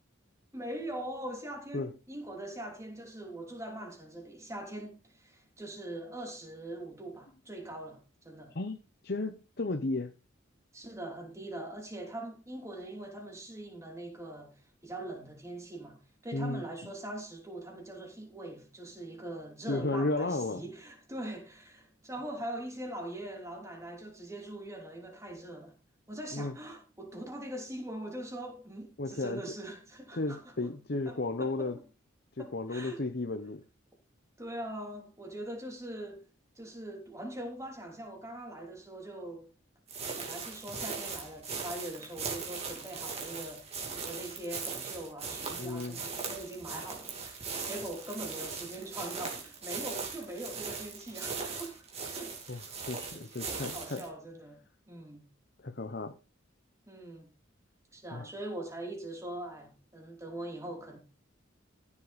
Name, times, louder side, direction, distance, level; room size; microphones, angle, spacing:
voice 1, 0.5-8.6 10.7-16.0 16.2-25.7 26.1-30.7 31.0-31.7 32.4-33.0 34.4-36.2 36.5-39.5 40.2-51.9 52.1-52.7 53.1-55.2 56.9-57.3 57.9-61.0, right 1 dB, 15° right, 3.0 m, -42 dB
voice 2, 9.0-10.1 16.3-16.6 19.6-20.6 26.3-26.5 29.0-29.4 30.1-31.8 32.4-33.6 45.6-46.0 52.5-54.1 55.6-56.2 58.1-58.3, left 2 dB, 50° left, 0.9 m, -34 dB
sound 1, 39.9-54.1, right 5 dB, 30° right, 2.8 m, -39 dB
14.5 x 7.3 x 4.2 m
head